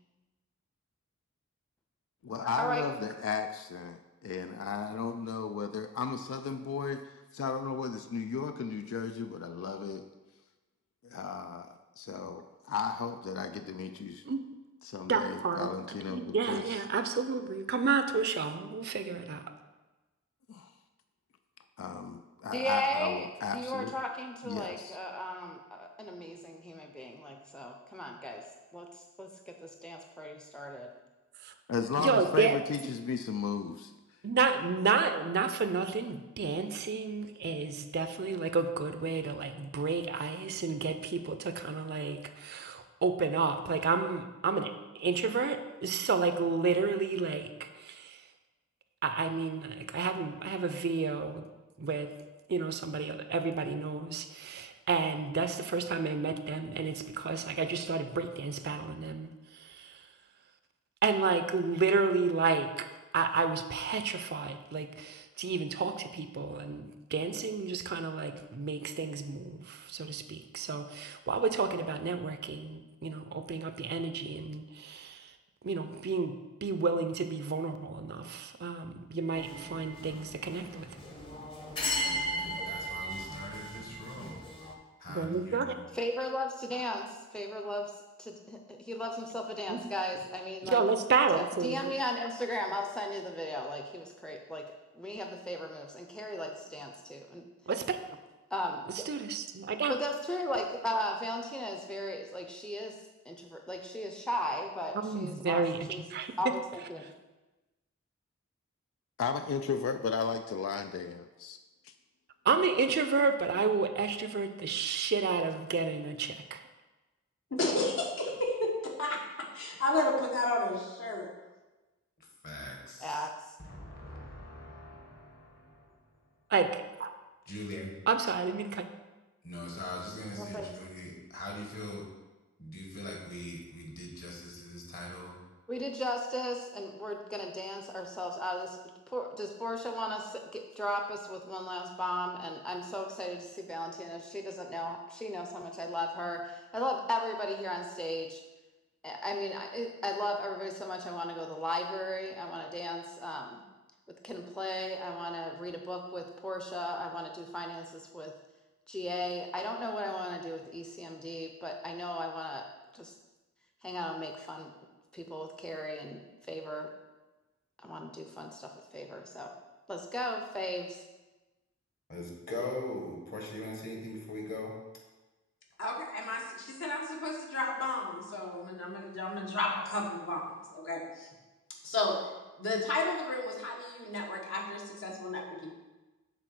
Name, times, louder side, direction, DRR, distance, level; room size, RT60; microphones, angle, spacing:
voice 1, 2.2-10.0 11.0-14.2 14.8-16.8 20.5-20.7 21.8-24.0 24.4-25.0 31.7-33.9 109.2-111.6 111.8-111.9, left 6 dB, 85° left, 9 dB, 0.3 m, -35 dB
voice 2, 15.1-15.7 16.1-19.4 31.4-31.5 32.0-32.6 34.2-48.2 49.0-51.5 51.8-52.1 52.5-60.0 61.0-62.9 63.1-75.3 75.6-80.9 85.1-85.8 89.7-89.8 90.6-91.9 97.7-98.0 99.1-99.9 105.0-106.5 112.4-116.6 126.5-127.1 128.1-128.8, right 4 dB, 55° right, 10 dB, 0.5 m, -31 dB
voice 3, 22.5-23.3 23.5-28.4 28.7-30.9 85.9-87.9 88.2-90.8 91.3-94.7 94.9-97.5 98.5-99.1 99.9-103.0 103.3-105.6 105.9-106.0 106.4-107.1 123.0-123.3 130.4-130.7 135.7-138.8 139.1-148.4 149.0-153.6 154.2-158.3 158.9-162.7 162.9-163.1 163.8-164.7 165.1-166.9 167.8-169.5 169.9-171.0, left 1 dB, 5° left, 2 dB, 0.5 m, -36 dB
sound 1, 79.3-84.7, equal, 25° left, 0.9 m, -37 dB
voice 4, 82.4-84.5 85.0-85.9 122.2-123.3 123.6-126.2 127.4-127.9 129.4-132.1 132.6-135.4 172.1-174.8, left 1 dB, 50° left, 0 dB, 1.5 m, -42 dB
voice 5, 117.5-121.3 175.8-181.3 181.8-182.2 182.6-185.7, left 2 dB, 70° left, -1 dB, 1.4 m, -33 dB
6.9 x 4.0 x 6.0 m, 1.1 s
head